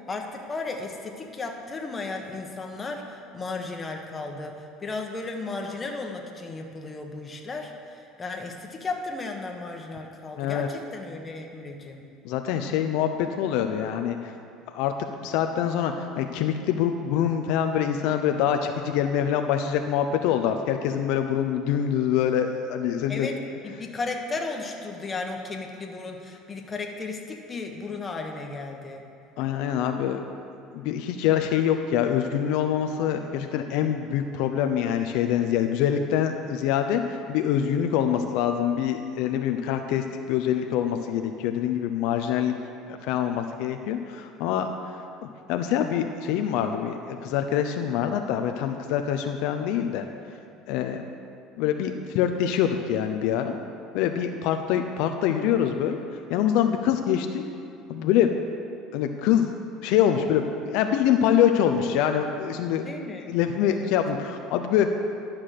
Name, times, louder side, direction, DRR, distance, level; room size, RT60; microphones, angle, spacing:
voice 1, 0.1-12.1 23.1-23.4 23.6-29.1 54.4-54.6 62.8-63.3 63.7-63.9, left 3 dB, 20° left, 2 dB, 1.3 m, -35 dB
voice 2, 10.4-10.7 12.2-14.3 14.7-14.9 15.2-23.3 29.4-30.3 30.7-42.5 42.9-44.7 45.5-50.0 50.7-51.0 51.6-53.6 53.9-56.0 56.3-57.4 57.9-58.3 58.9-59.5 59.8-62.8 63.3-64.9, left 9 dB, 75° left, 6 dB, 0.6 m, -25 dB
11.5 x 5.9 x 6.6 m, 2.5 s
supercardioid pair, 115°, 0 cm